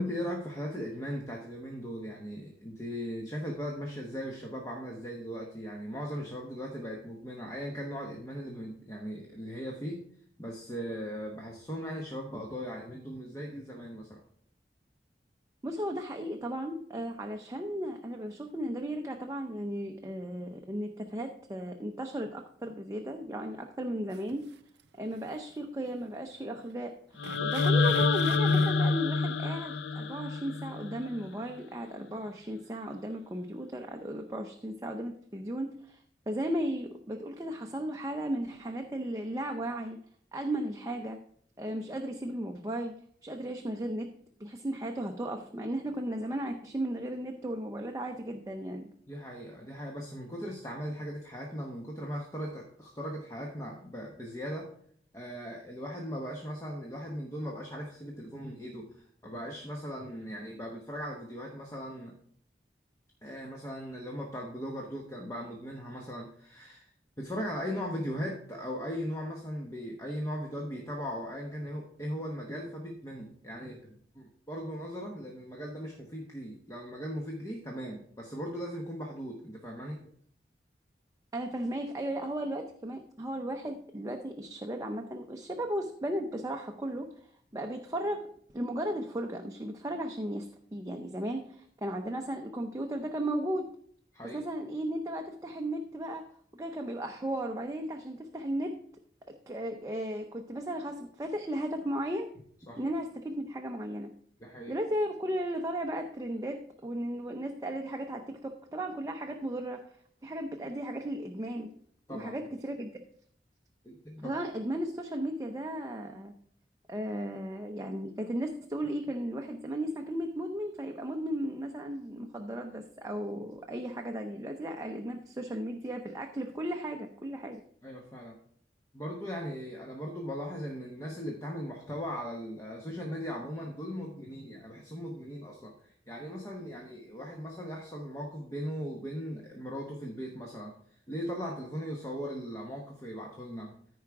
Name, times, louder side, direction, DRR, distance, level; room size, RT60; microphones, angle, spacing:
voice 1, 0.0-10.0 10.4-14.2 49.1-54.7 55.1-62.2 63.2-66.9 67.2-80.0 94.1-94.4 102.6-102.8 104.4-104.7 112.1-112.3 113.8-114.4 127.8-128.4 128.9-140.7 141.1-143.7, equal, 20° left, -1 dB, 1.0 m, -38 dB
voice 2, 15.6-24.4 25.0-36.0 36.3-40.0 40.3-41.2 41.6-42.9 43.2-44.1 44.4-48.9 81.3-87.1 87.5-88.3 88.5-93.7 94.3-96.3 96.5-98.7 99.3-102.3 102.7-104.1 104.7-109.8 110.2-111.7 112.1-113.0 114.2-116.3 116.9-127.6, right 1 dB, 20° right, 3 dB, 0.5 m, -35 dB
Icy car, 24.1-24.8 25.1-25.3 25.9-26.0 26.3-26.4 27.2-28.9, right 5 dB, 70° right, 0.4 m, -41 dB
sound 1, 27.2-31.2, left 4 dB, 85° left, 0.4 m, -27 dB
14.0 x 4.8 x 3.5 m, 0.62 s
head